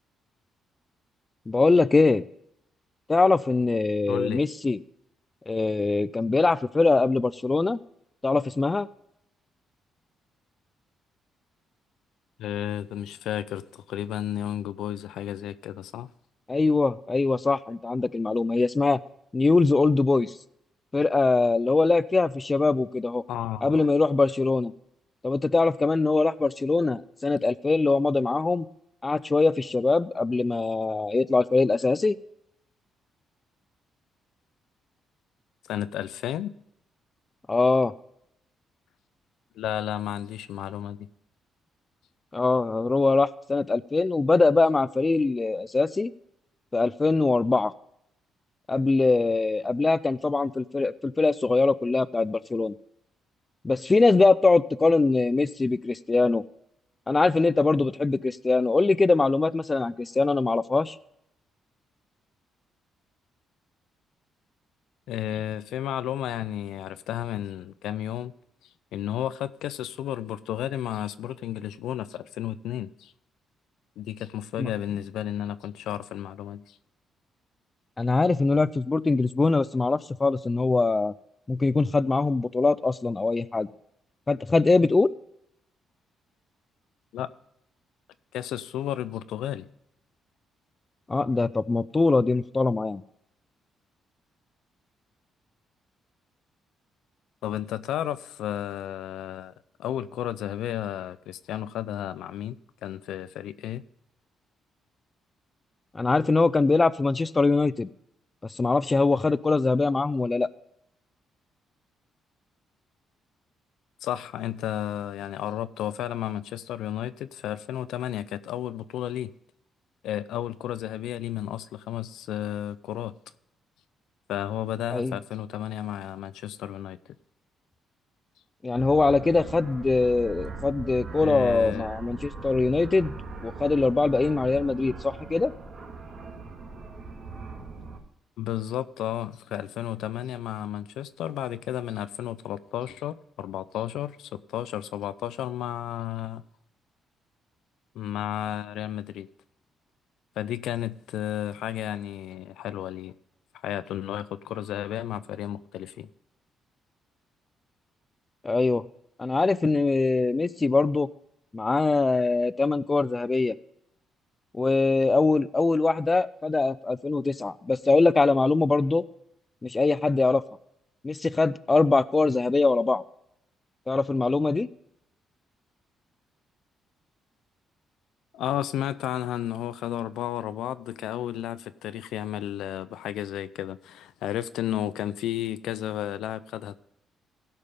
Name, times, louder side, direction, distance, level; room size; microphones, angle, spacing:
voice 1, 1.5-2.2 3.1-4.8 5.5-7.8 8.2-8.9 16.5-19.0 19.3-20.4 20.9-23.2 23.6-24.7 25.2-28.7 29.0-32.2 37.5-37.9 42.3-46.1 46.7-47.7 48.7-52.7 53.6-56.4 57.1-61.0 74.6-74.7 78.0-81.1 81.5-83.7 84.3-85.1 91.1-93.0 105.9-107.9 108.6-110.5 124.9-125.2 128.6-133.1 133.4-135.5 158.4-158.8 159.2-161.1 161.5-163.5 164.5-169.0 169.6-170.4 171.0-173.0 173.9-174.7, left 3 dB, 25° left, 0.4 m, -22 dB
voice 2, 4.1-4.4 12.4-16.1 23.3-23.9 35.6-36.5 39.5-41.1 65.1-68.3 68.9-73.1 74.0-76.8 87.1-87.3 88.3-89.7 97.4-99.5 99.8-103.8 114.0-119.3 120.0-123.1 124.3-127.0 131.2-131.9 138.4-146.4 148.0-149.3 150.4-153.1 153.5-156.1 178.3-186.8, left 11 dB, 85° left, 0.5 m, -32 dB
sound 1, 128.7-138.0, right 4 dB, 55° right, 1.9 m, -40 dB
16.5 x 5.4 x 5.1 m
cardioid pair, 90°, 0 cm